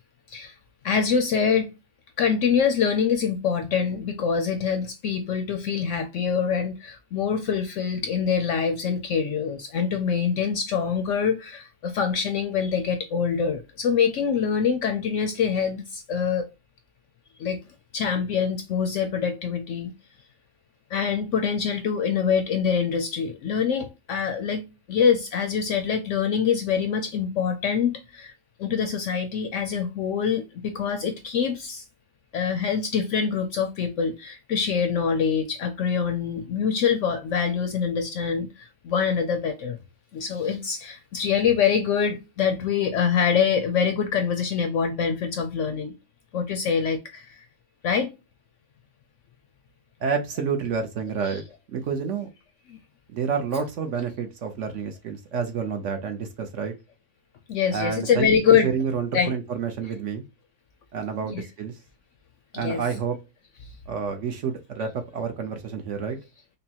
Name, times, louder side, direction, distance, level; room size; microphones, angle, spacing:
voice 1, 0.8-1.7 2.2-16.5 17.4-17.6 17.9-19.9 20.9-28.3 28.6-31.8 32.3-39.8 40.1-45.9 46.3-47.4 47.8-48.1 51.2-51.4 52.7-52.8 57.5-58.7 59.1-59.3 61.2-61.5 62.5-62.8 63.6-63.7, left 7 dB, 70° left, 0.8 m, -25 dB
voice 2, 50.0-51.4 51.7-52.3 53.1-56.7 57.7-58.3 58.6-60.2 60.9-61.7 62.5-63.2 63.9-66.2, right 6 dB, 60° right, 0.8 m, -29 dB
5.3 x 2.1 x 2.7 m
omnidirectional pair, 1.6 m